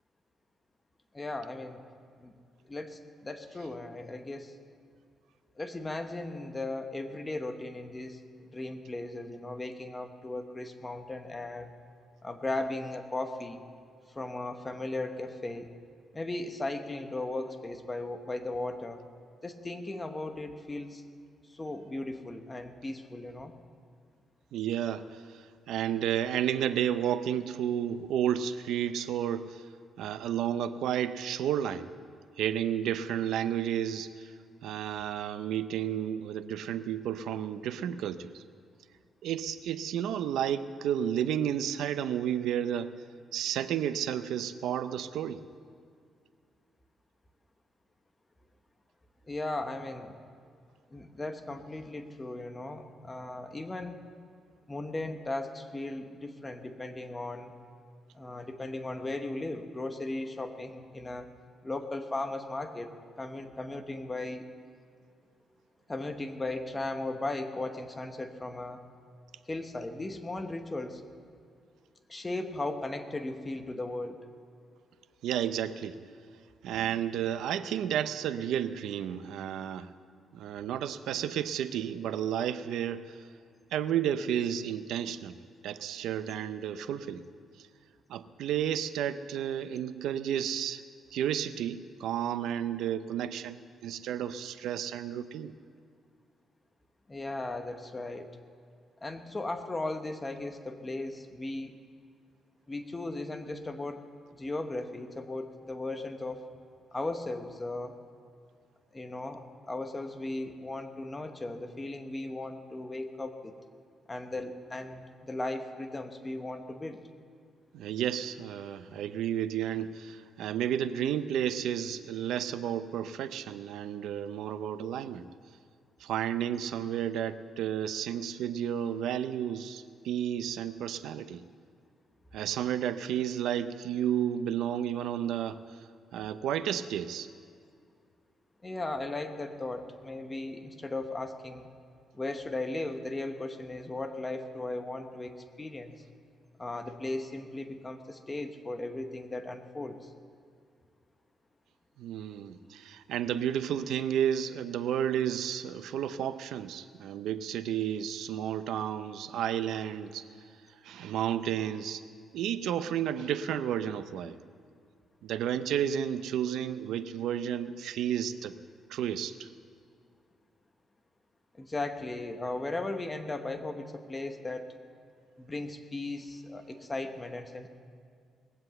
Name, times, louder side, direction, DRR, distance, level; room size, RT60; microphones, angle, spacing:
voice 1, 1.1-1.8 2.2-2.3 2.7-4.5 5.6-11.7 12.2-13.6 14.1-15.7 16.1-19.0 19.4-21.0 21.5-23.5 49.3-50.1 50.9-54.0 54.7-57.5 58.1-61.3 61.6-62.9 63.2-64.4 65.9-68.8 69.5-71.0 72.1-74.2 97.1-98.3 99.0-101.7 102.7-104.0 104.3-106.4 106.9-108.0 108.9-113.5 114.1-117.0 138.6-141.7 142.1-145.3 145.6-146.0 146.6-150.1 171.6-174.8 175.4-177.7, left 2 dB, 20° left, 6 dB, 1.0 m, -37 dB
voice 2, 24.5-29.6 30.0-31.9 32.4-34.3 34.6-38.4 39.2-42.9 43.3-45.4 75.2-76.0 76.6-79.9 80.3-83.3 83.7-85.4 85.6-87.3 88.1-90.8 91.1-95.5 117.7-125.3 126.0-131.4 132.3-135.6 136.1-137.3 152.0-160.3 160.8-162.0 162.3-164.4 165.2-168.5 168.9-169.5, right 10 dB, 90° right, 12 dB, 0.6 m, -32 dB
20.0 x 7.9 x 7.9 m, 2.2 s
cardioid pair, 125°, 0 cm